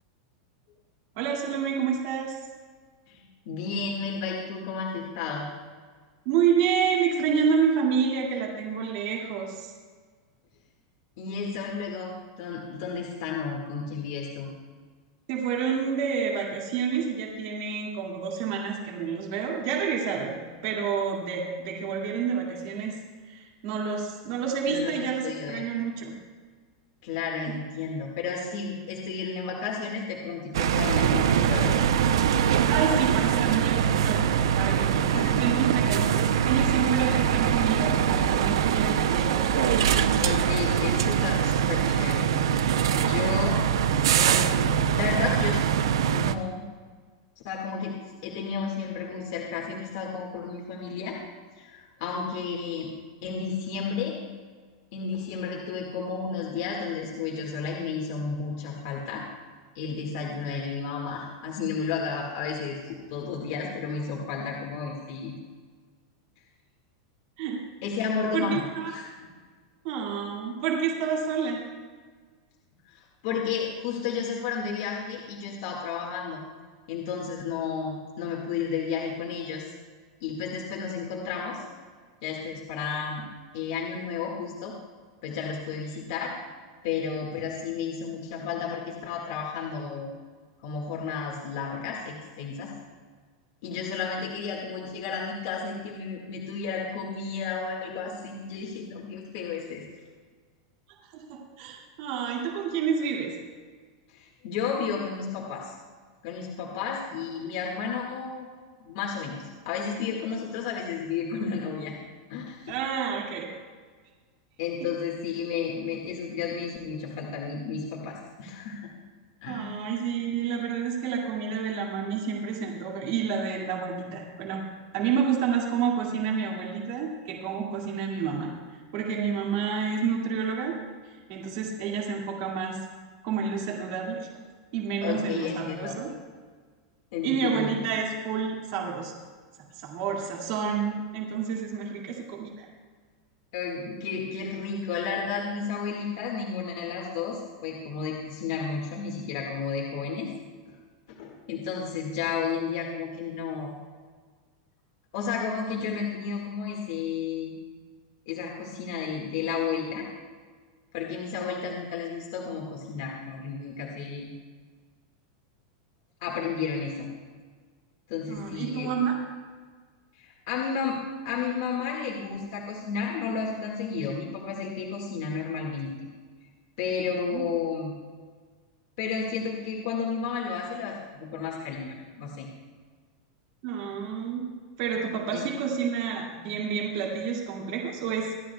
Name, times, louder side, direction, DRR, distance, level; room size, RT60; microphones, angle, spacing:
voice 1, 1.2-2.4 6.3-9.7 15.3-26.1 32.7-39.5 67.4-67.6 68.3-68.9 69.8-71.6 101.1-103.3 112.7-113.5 119.4-124.7 124.9-128.5 128.9-130.8 131.3-132.8 133.2-134.3 134.7-136.1 137.2-139.1 139.8-142.7 168.3-169.1 177.2-177.4 183.6-184.5 184.8-188.3, right 7 dB, 55° right, -1 dB, 2.2 m, -29 dB
voice 2, 3.1-5.5 11.2-12.1 12.4-14.5 24.7-25.6 27.0-31.8 35.1-35.4 40.2-42.3 42.9-43.6 44.2-45.6 46.1-46.6 47.4-47.9 48.2-51.2 51.6-52.9 53.2-54.2 54.9-59.2 59.8-65.3 67.8-68.6 68.9-69.0 72.9-76.4 76.9-79.7 80.2-81.6 82.2-83.3 83.5-84.7 85.2-86.3 86.8-90.1 90.6-92.7 93.6-99.8 104.1-105.7 106.2-108.5 108.9-111.9 112.3-112.7 114.6-118.9 119.4-119.6 135.0-136.0 137.1-137.8 143.5-150.3 150.7-150.8 151.1-153.8 155.1-157.5 158.3-160.1 160.9-164.3 166.2-167.1 168.1-168.9 170.2-171.0 171.2-176.0 176.8-177.9 179.0-182.5 185.3-185.5, left 6 dB, 55° left, -1 dB, 1.9 m, -32 dB
sound 1, 30.5-46.3, right 8 dB, 90° right, 0.6 m, -23 dB
26.0 x 10.0 x 2.3 m, 1.5 s
supercardioid pair, 155°, 2 cm